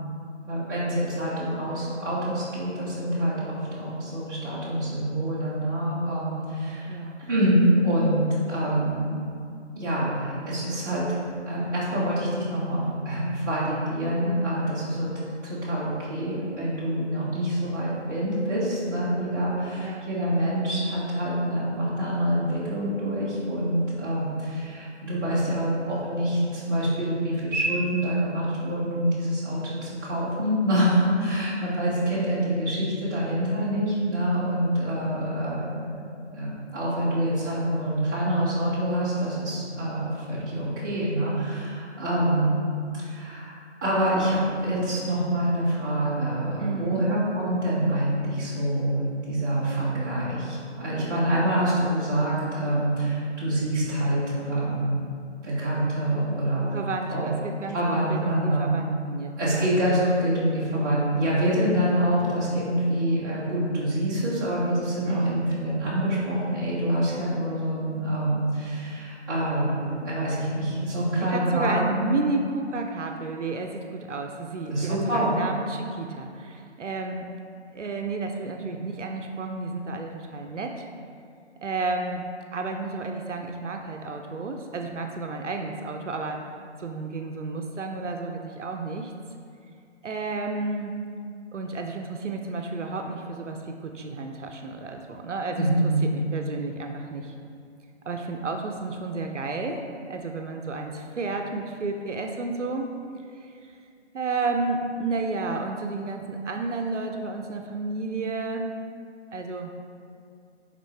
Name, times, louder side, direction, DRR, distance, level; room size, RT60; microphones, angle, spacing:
voice 1, 0.5-6.9 7.2-9.2 9.7-11.1 11.5-15.1 15.4-42.6 42.9-55.0 55.4-56.6 57.1-57.3 57.7-58.7 59.4-72.1 74.7-75.4 95.5-95.9, right 1 dB, 15° right, -12 dB, 1.5 m, -26 dB
voice 2, 6.9-7.2 19.7-20.1 46.6-47.1 56.7-59.7 62.1-62.2 65.1-65.4 71.2-77.3 77.7-80.8 81.6-82.2 82.5-86.4 86.8-89.1 90.0-91.0 91.5-95.7 96.0-97.3 98.0-102.9 103.4-103.8 104.1-108.7 109.3-109.7, right 3 dB, 80° right, 3 dB, 0.7 m, -32 dB
10.0 x 3.7 x 3.2 m, 2.3 s
hypercardioid pair, 170°, 35 cm